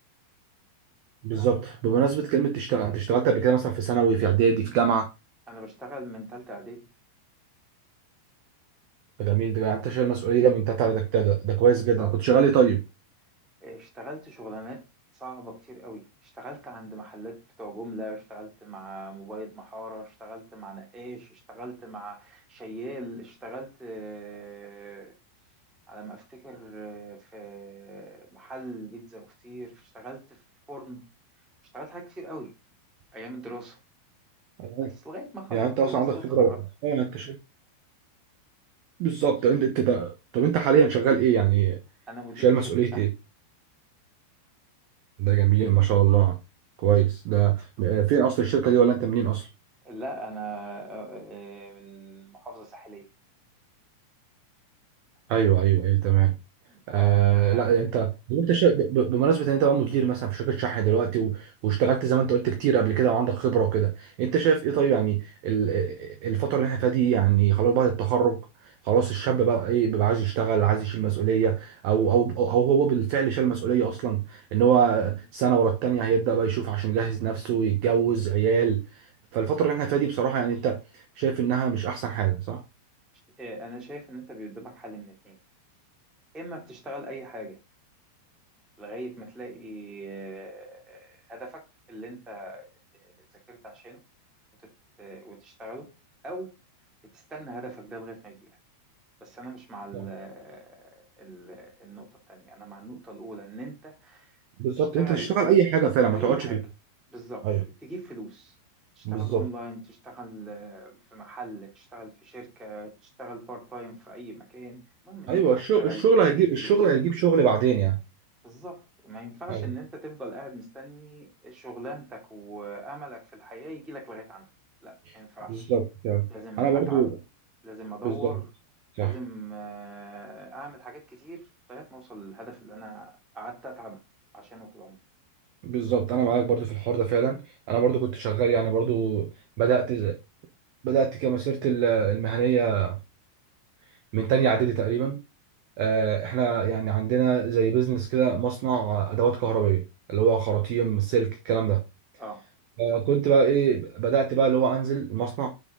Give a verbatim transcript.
بالظبط. بمناسبة كلمة تشتغل، انت اشتغلت قبل كده مثلا في ثانوي، في اعدادي، في جامعة؟ انا بشتغل من تالتة اعدادي. جميل، ده يعني انت شايل مسؤولية من تلاتة على ده, ده, ده كويس جدا. كنت بالظبط. شغال ايه طيب؟ اشتغلت شغلانات صعبة كتير قوي، اشتغلت عند محلات بتوع جملة، اشتغلت مع موبايل محارة، اشتغلت مع نقاش، اشتغلت مع شيال، اشتغلت آه، على ما افتكر آه، في محل بيتزا وفطير، اشتغلت في فرن، اشتغلت حاجات كتير قوي ايام الدراسة، بس لغاية ما يعني خل- انت اصلا خلصت عندك خبرة، واتخرجت. اه انت شايف. بالظبط. انت انت ده. طب انت حاليا شغال ايه يعني؟ انا مدير شايل خدمة مسؤولية عملاء. ايه؟ ده جميل ما شاء الله. كويس ده. فين اصل الشركة دي، ولا انت منين اصلا؟ لا انا آه، آه، من محافظة ساحلية. ايوه ايوه ايوه تمام. ف آه لا انت، انت شا... ب- ب- بمناسبه ان انت بقى مدير مثلا في شركه شحن دلوقتي و... واشتغلت زي ما انت قلت كتير قبل كده وعندك خبره وكده، انت شايف ايه طيب يعني ال- الفتره اللي احنا فيها دي، يعني خلاص بعد التخرج، خلاص الشاب بقى ايه، بيبقى عايز يشتغل، عايز يشيل مسؤوليه، او او او هو بالفعل شال مسؤوليه اصلا، ان هو سنه ورا التانيه هيبدا بقى يشوف عشان يجهز نفسه، يتجوز عيال. فالفتره اللي احنا فيها دي بصراحه يعني انت شايف انها مش احسن حاجه، صح؟ آه، انا شايف ان انت قدامك حل من اتنين، اما بتشتغل اي حاجة لغاية ما تلاقي آه، هدفك اللي انت آه، ذاكرت عشانه وتت- وتشتغله، او بتستنى هدفك ده لغاية ما يجيلك. بس انا مش مع ال ال النقطة التانية، انا مع النقطة الاولى ان انت بالظبط، انت تشتغل تشتغل اي حاجه فعلا، ما اي تقعدش في حاجة البيت. بالظبط ايوه تجيب فلوس، تشتغل بالظبط. اونلاين، تشتغل آه، في محل، تشتغل في شركة، تشتغل بارت تايم في اي مكان، المهم ان انت ايوه الشغل تشتغل الشغل هيجيب، وتجيب الشغل فلوس. هيجيب شغل بعدين يعني. بالظبط، ما ينفعش ايوه ان انت تفضل قاعد مستني شغلانتك واملك في الحياة يجيلك لغاية عندك، لا ما ينفعش. بالظبط يعني. لازم انا اتعب، برضو. لازم بالظبط. ادور، صح. لازم آه، اعمل حاجات كتير لغاية ما اوصل للهدف اللي انا قعدت اتعب عشانه طول عمري. بالظبط انا معاك برضو في الحوار ده فعلا. انا برضو كنت شغال يعني برضو، بدات بدات كمسيرتي المهنيه من تانية اعدادي تقريبا. آه، احنا يعني عندنا زي بيزنس كده، مصنع ادوات كهربائيه اللي هو خراطيم، سلك، الكلام ده. اه. آه، كنت بقى ايه، بدات بقى اللي هو انزل المصنع،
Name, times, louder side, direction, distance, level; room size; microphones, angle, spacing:
voice 1, 1.2-5.1 9.2-12.8 34.6-34.9 35.5-36.5 36.8-37.4 39.0-41.8 42.4-43.1 45.2-46.4 46.8-49.5 55.3-56.3 56.9-79.1 79.3-80.8 81.2-82.6 99.9-100.0 104.6-106.6 107.4-107.6 109.1-109.4 115.3-118.0 119.5-119.6 125.5-126.3 126.6-127.1 128.0-128.3 128.9-129.1 135.6-137.4 137.7-139.3 139.6-140.2 140.8-143.0 144.1-145.2 145.8-149.8 150.1-151.8 152.8-155.5, right 8 dB, 80° right, 2.1 m, -23 dB
voice 2, 5.5-6.9 11.7-12.1 13.6-14.8 15.1-25.1 25.9-30.4 30.7-31.1 31.7-32.5 33.1-33.8 34.8-36.6 42.1-42.5 42.9-43.0 49.8-53.0 56.7-57.8 83.4-85.4 86.3-87.6 88.8-92.7 92.9-93.1 93.5-94.0 94.6-94.7 95.0-95.9 96.2-96.5 97.0-98.6 99.2-104.4 104.7-105.3 106.1-106.6 107.1-108.5 108.9-115.4 115.7-116.7 118.4-124.4 124.8-125.7 126.3-127.1 127.6-128.5 129.0-131.4 131.7-134.0 134.3-135.0 152.2-152.5, right 1 dB, ahead, 1.2 m, -41 dB
8.0 x 7.3 x 3.9 m
omnidirectional pair, 5.7 m